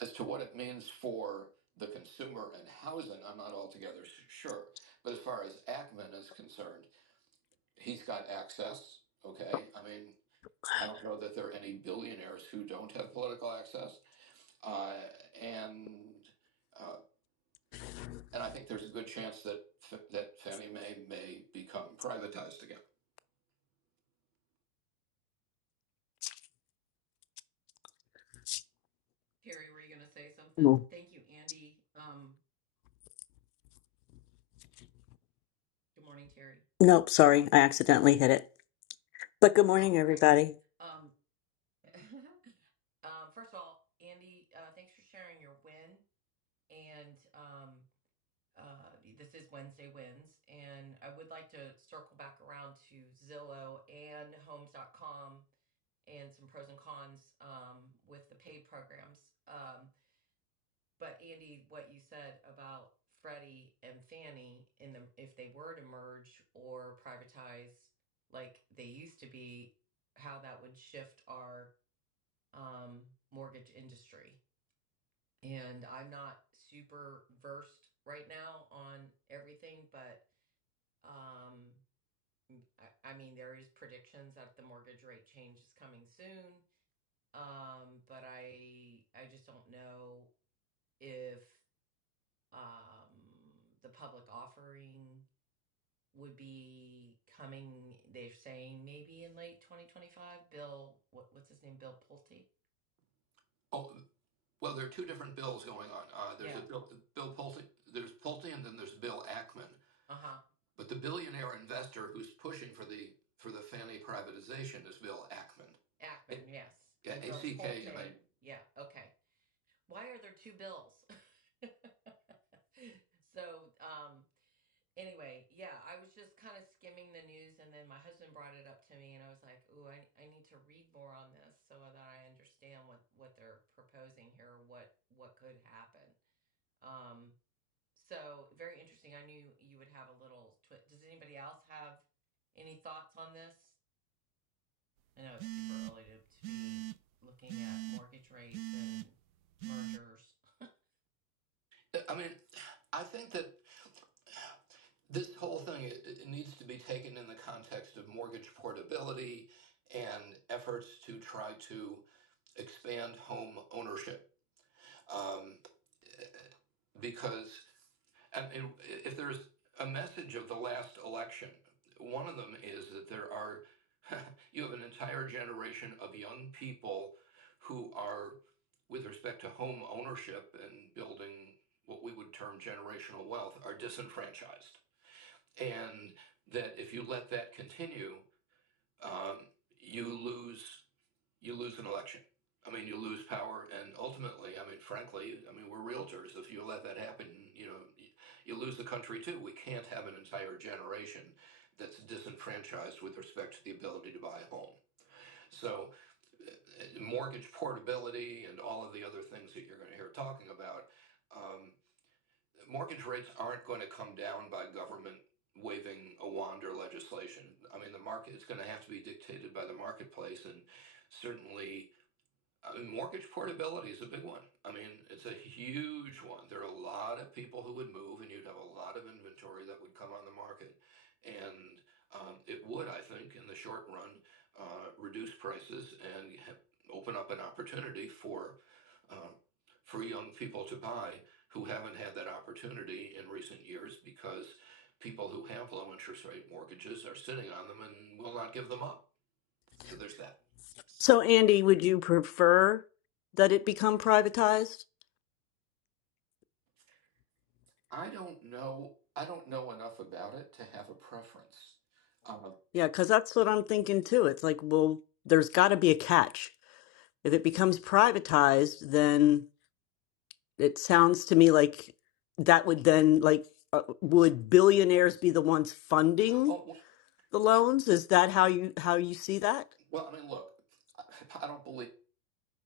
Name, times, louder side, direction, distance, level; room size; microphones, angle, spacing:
voice 1, 0.0-1.5 1.8-7.1 7.8-10.1 10.7-16.3 16.7-17.0 18.3-22.8 103.7-104.0 104.6-106.8 107.1-110.0 110.8-113.1 113.4-115.8 116.3-116.4 117.0-118.1 151.7-162.3 162.5-164.2 164.7-165.6 166.0-166.5 166.9-167.8 168.1-169.5 169.7-173.8 174.0-178.4 178.9-181.5 181.9-188.2 189.0-189.5 189.8-190.8 191.4-192.2 192.6-206.1 206.4-211.7 212.5-215.2 215.5-221.9 222.6-236.6 236.8-239.4 239.7-249.0 249.8-250.3 250.9-251.1 256.9-257.0 257.9-262.5 276.3-276.8 279.1-279.2 279.9-280.5 281.1-281.9, right 6 dB, 35° right, 1.5 m, -44 dB
voice 2, 17.7-18.2 26.2-26.3 28.5-28.6 30.6-30.8 36.8-38.4 39.4-40.5 251.0-252.8 253.4-254.8 262.7-265.0 265.3-266.5 267.2-269.5 270.6-271.9 272.4-273.4 273.7-276.5 277.3-279.6, left 16 dB, 65° left, 0.5 m, -24 dB
voice 3, 29.4-32.4 36.0-36.6 39.7-40.3 40.8-41.1 41.8-42.7 43.0-46.0 46.7-47.8 48.5-55.4 56.1-59.9 61.0-67.9 68.3-69.7 70.2-71.7 72.5-74.4 75.4-77.8 78.1-80.2 81.0-81.8 82.5-86.6 87.3-90.3 91.0-91.6 92.5-95.2 96.1-102.4 106.4-106.6 110.1-110.4 116.0-118.1 118.4-119.1 119.7-121.7 122.0-122.1 122.7-133.6 133.9-136.1 136.8-137.3 138.0-142.0 142.5-143.7 145.2-146.9 147.2-149.1 149.6-150.7, right 4 dB, 15° right, 1.6 m, -52 dB
sound 1, 145.4-146.1 146.4-147.0 147.5-148.0 148.5-149.1 149.6-150.0, right 22 dB, 60° right, 0.5 m, -41 dB
5.3 x 3.6 x 5.3 m
hypercardioid pair, 130°, 49 cm